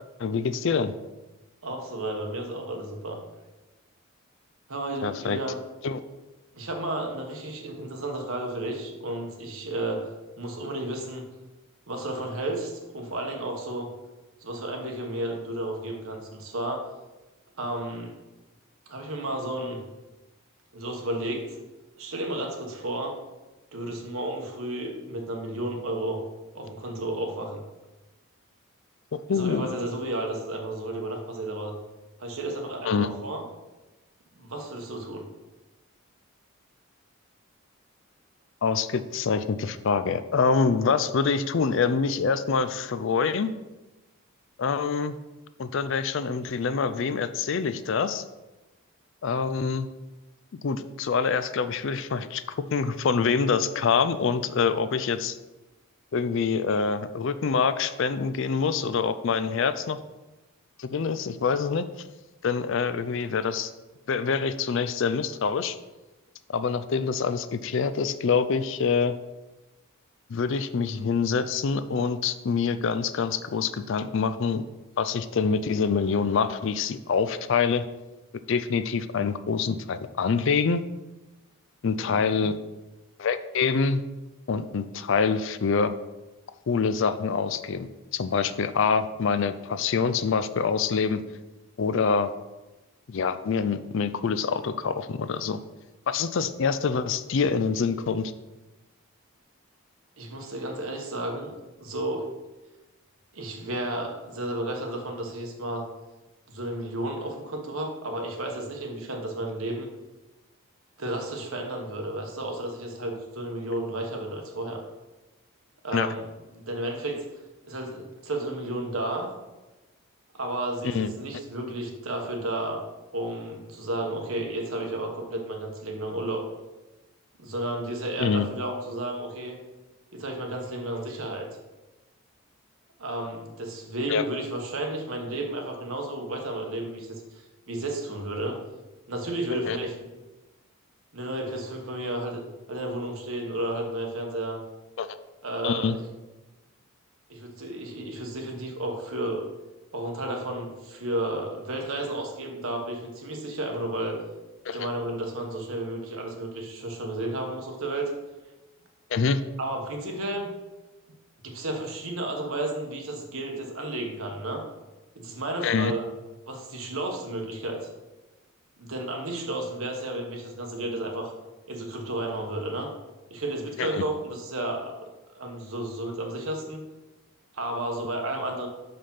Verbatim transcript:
Wie geht's dir denn? Auch so, bei mir ist auch alles super. Hör mal, Perfekt. Julian, Du, ich habe mal eine richtig interessante Frage für dich und ich äh, muss unbedingt wissen, was du davon hältst und vor allen Dingen auch so, so was für Einblicke mir du darauf geben kannst. Und zwar ähm, habe ich mir mal so ein sowas überlegt. Stell dir mal ganz kurz vor, du würdest morgen früh mit einer Million Euro auf dem Konto aufwachen. Ist auf jeden Fall sehr, sehr surreal, dass es einfach so über Nacht passiert, aber halt stell dir das einfach einfach mal vor, was würdest du tun? Ausgezeichnete Frage. Ähm, was würde ich tun? Äh, mich erstmal freuen. Ähm, und dann wäre ich schon im Dilemma, wem erzähle ich das? Ähm, gut, zuallererst glaube ich, würde ich mal gucken, von wem das kam und äh, ob ich jetzt irgendwie äh, Rückenmark spenden gehen muss oder ob mein Herz noch drin ist. Ich weiß es nicht. Denn äh, irgendwie wäre das, wär, wäre ich zunächst sehr misstrauisch. Aber nachdem das alles geklärt ist, glaube ich, äh, würde ich mich hinsetzen und mir ganz, ganz groß Gedanken machen, was ich denn mit dieser Million mache, wie ich sie aufteile. Ich würde definitiv einen großen Teil anlegen, einen Teil weggeben und einen Teil für coole Sachen ausgeben. Zum Beispiel A, meine Passion zum Beispiel ausleben oder ja, mir ein, mir ein cooles Auto kaufen oder so. Was ist das Erste, was dir in den Sinn kommt? Ich muss dir ganz ehrlich sagen, so, ich wäre sehr, sehr begeistert davon, dass ich jetzt mal so eine Million auf dem Konto habe, aber ich weiß jetzt nicht, inwiefern das mein Leben drastisch verändern würde, weißt du, außer dass ich jetzt halt so eine Million reicher bin als vorher. Ähm, Ja. Denn im Endeffekt ist halt, ist halt so eine Million da, aber sie ist jetzt Mhm. nicht wirklich dafür da, um zu sagen, okay, jetzt habe ich aber komplett mein ganzes Leben lang Urlaub, sondern die ist ja eher dafür Mhm. da, um zu sagen, okay, jetzt habe ich mein ganzes Leben lang Sicherheit. Ähm, deswegen Ja. würde ich wahrscheinlich mein Leben einfach genauso weiterleben, wie ich es wie ich es jetzt tun würde. Natürlich würde Okay. vielleicht eine neue P S fünf bei mir halt in der Wohnung stehen oder halt ein neuer Fernseher. Äh, Mhm. ich würde ich, ich würde definitiv auch für auch einen Teil davon für Weltreisen ausgeben. Da bin ich mir ziemlich sicher, einfach nur weil ich der Meinung bin, dass man so schnell wie möglich alles Mögliche schon, schon gesehen haben muss auf der Welt. Mhm. Aber prinzipiell gibt es ja verschiedene Art und Weisen, wie ich das Geld jetzt anlegen kann. Ne? Jetzt ist meine Mhm. Frage, was ist die schlauste Möglichkeit? Denn am nicht schlausten wäre es ja, wenn ich das ganze Geld jetzt einfach in so Krypto reinhauen würde. Ne? Ich könnte jetzt Bitcoin Mhm. kaufen, das ist ja am, so, so mit am sichersten. Aber so bei allem anderen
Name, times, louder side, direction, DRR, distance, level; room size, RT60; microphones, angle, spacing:
voice 1, 0.2-0.9 5.0-5.4 5.8-6.0 29.3-29.7 32.9-33.1 38.6-43.5 44.6-45.2 45.6-48.2 49.2-49.9 50.6-52.4 52.7-55.4 56.1-60.0 60.8-61.9 62.4-63.7 64.1-65.8 66.5-69.2 70.3-74.6 75.0-77.9 78.5-80.8 81.8-82.6 83.2-84.0 84.5-85.9 86.7-91.2 91.8-92.3 93.1-95.6 96.1-98.3 115.9-116.1 120.8-121.1 128.2-128.5 134.1-134.2 139.5-139.8 145.0-145.1 145.6-146.0 154.6-154.9 159.1-159.4 165.6-165.9 173.8-174.0, left 5 dB, 55° left, 12 dB, 0.4 m, -25 dB
voice 2, 1.6-3.2 4.7-5.5 6.5-10.1 10.4-11.2 11.9-13.9 14.4-16.8 17.5-18.2 18.9-19.8 20.7-21.6 22.0-23.1 23.7-26.2 26.5-27.6 29.3-31.7 32.2-33.4 34.3-35.2 82.0-82.5 100.2-101.5 101.8-102.3 103.3-105.8 106.5-109.9 111.0-114.8 115.8-116.2 116.5-117.2 117.6-119.3 120.3-122.8 123.1-126.5 127.4-129.6 130.1-131.5 133.0-138.6 139.1-140.1 141.1-142.4 142.7-144.6 145.4-146.0 147.3-149.5 149.9-154.2 154.7-158.1 159.6-160.5 161.4-164.6 165.1-166.0 166.5-167.9 168.8-171.3 171.7-172.9 173.3-175.0 175.3-176.8 177.5-178.7, right 1 dB, 70° right, 2 dB, 1.3 m, -32 dB
5.8 x 5.1 x 5.6 m, 1.1 s
head